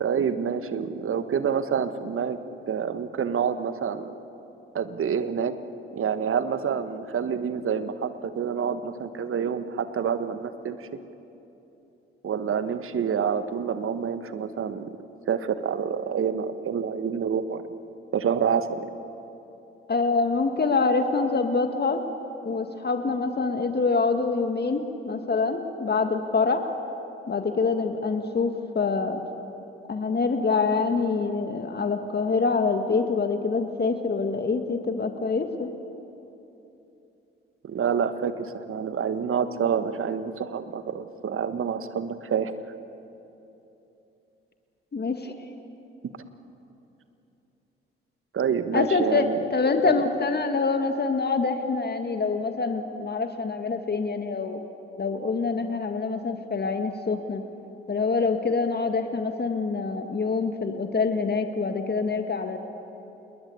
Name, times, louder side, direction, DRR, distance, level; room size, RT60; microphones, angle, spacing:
voice 1, 0.0-2.4 2.7-4.1 4.7-5.5 5.9-10.9 12.2-15.0 15.3-17.7 18.1-18.8 37.6-42.5 48.3-49.4 49.8-50.0, right 7 dB, 45° right, 11 dB, 1.5 m, -27 dB
voice 2, 19.9-22.0 22.4-26.6 27.3-29.2 29.9-35.7 44.9-45.3 48.7-54.6 55.0-57.4 57.9-62.6, left 4 dB, 35° left, 6 dB, 1.9 m, -25 dB
28.0 x 21.0 x 8.6 m, 3.0 s
hypercardioid pair, 45°, 29 cm